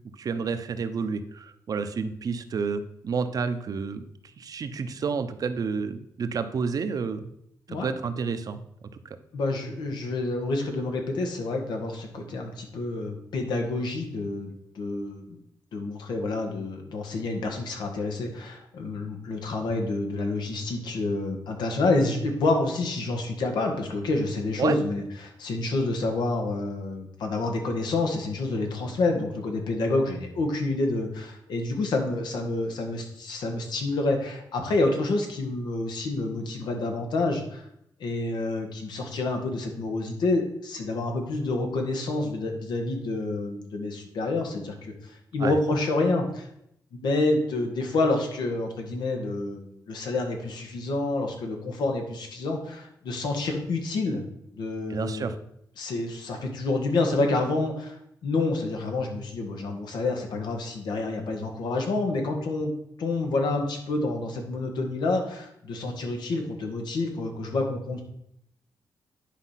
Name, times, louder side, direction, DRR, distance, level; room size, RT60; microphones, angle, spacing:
voice 1, 0.2-4.0 4.4-7.2 7.7-8.6 9.0-9.2 24.6-24.8 45.4-45.5 54.9-55.4, right 5 dB, 55° right, 10 dB, 0.8 m, -30 dB
voice 2, 9.3-15.4 15.7-37.6 38.0-46.5 47.0-54.2 54.5-55.3 55.8-62.7 63.0-68.0, left 2 dB, 90° left, 3 dB, 1.9 m, -28 dB
10.0 x 5.2 x 5.8 m, 0.75 s
cardioid pair, 115°, 7 cm